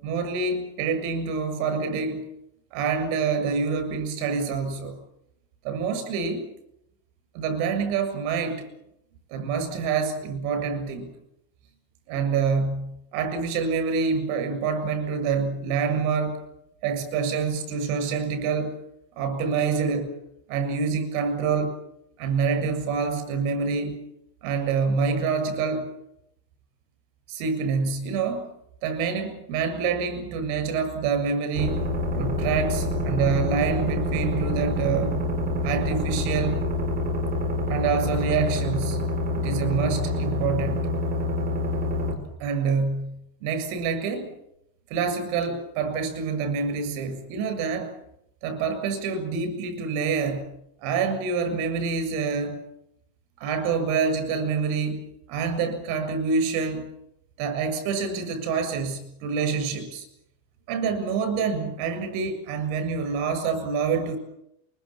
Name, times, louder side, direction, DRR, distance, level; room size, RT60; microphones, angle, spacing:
voice 1, 0.0-2.2 2.7-5.0 5.6-6.4 7.3-8.7 9.3-11.1 12.1-16.4 16.8-18.8 19.1-20.1 20.5-21.8 22.2-24.0 24.4-25.9 27.3-28.5 28.8-31.8 32.1-35.2 35.6-36.6 37.7-39.1 39.3-40.8 42.4-44.3 44.9-47.9 48.4-50.5 50.8-52.5 53.4-55.0 55.3-56.8 57.4-60.1 60.7-64.2, right 5 dB, 65° right, 10 dB, 7.2 m, -26 dB
sound 1, 31.5-42.1, left 1 dB, 20° right, 4.9 m, -26 dB
23.5 x 23.5 x 7.5 m, 0.79 s
cardioid pair, 170°, 44 cm